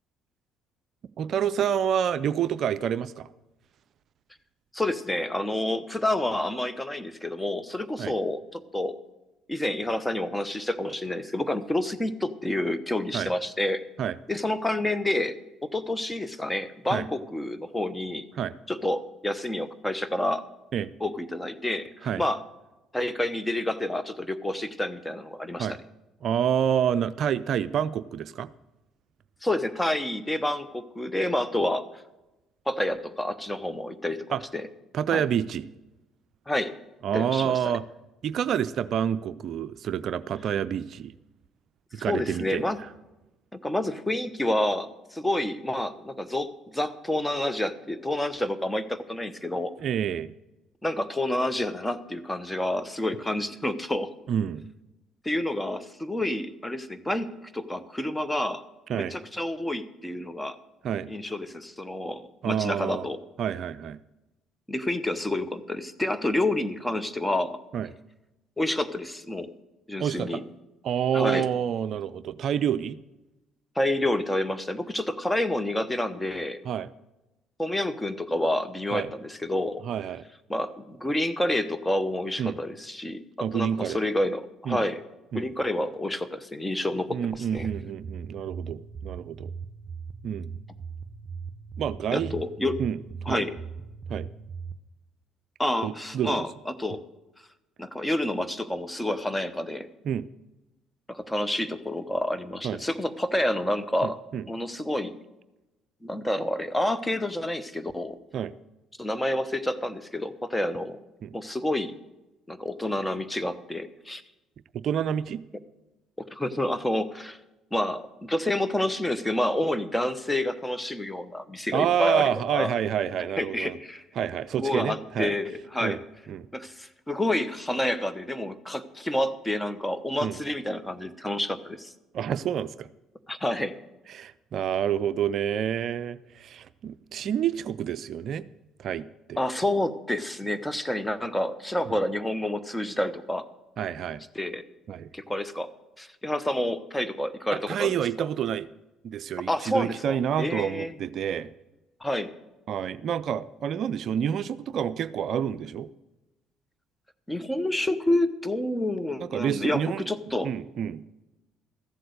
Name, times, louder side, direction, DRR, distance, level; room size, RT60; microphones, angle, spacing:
voice 1, 1.2-3.3 8.0-8.1 13.1-13.3 14.0-14.2 16.9-17.0 18.4-18.6 20.7-20.9 22.0-22.2 25.6-25.8 26.2-28.5 34.3-34.4 34.9-35.7 37.0-37.8 38.2-41.1 42.0-42.9 49.8-50.3 54.3-54.7 58.9-59.2 60.8-61.1 62.4-63.0 63.4-64.0 67.7-67.9 70.0-70.4 70.8-73.0 76.6-76.9 78.9-79.1 79.8-80.2 82.4-82.6 83.4-84.0 84.7-84.8 85.3-85.5 87.1-89.5 90.2-90.5 91.8-92.3 92.8-93.0 93.3-93.5 94.1-94.3 95.8-96.5 100.0-100.3 102.6-102.8 104.0-104.4 108.3-108.5 111.2-111.3 114.7-115.4 121.7-123.8 124.2-125.3 125.8-126.0 126.3-126.5 130.2-130.4 132.1-132.9 134.1-138.4 138.8-139.4 143.8-144.2 144.9-145.1 147.5-148.7 149.0-151.5 152.7-155.9 159.2-160.1 160.4-161.0, right 9 dB, 60° right, 15 dB, 0.4 m, -28 dB
voice 2, 4.7-8.9 9.5-13.8 14.3-15.3 15.6-18.2 18.7-20.4 21.0-21.9 22.2-22.4 22.9-25.7 29.4-31.8 32.7-34.2 34.5-34.7 35.1-35.2 36.5-36.7 37.1-37.7 42.0-42.8 43.5-49.7 50.8-54.1 55.2-57.3 57.5-58.6 58.9-60.6 61.1-63.2 64.7-67.6 68.6-69.5 69.9-70.4 71.1-71.5 73.7-76.6 77.6-79.8 80.5-83.2 83.5-85.0 85.3-87.7 92.1-92.8 93.3-93.5 95.6-97.0 97.8-99.9 101.1-104.2 104.5-105.2 106.0-108.2 109.0-111.0 111.3-112.0 112.5-114.2 116.3-117.4 117.7-122.7 123.4-124.0 124.6-126.0 126.5-131.9 133.3-133.8 139.4-143.5 144.3-144.6 145.1-145.7 146.0-148.0 149.5-150.9 152.0-152.3 157.3-160.5, left 1 dB, 10° left, 13 dB, 1.0 m, -29 dB
sound 1, 87.3-94.7, right 6 dB, 40° right, 0.8 m, -39 dB
14.0 x 7.7 x 6.5 m, 1.0 s
hypercardioid pair, 55°, 0 cm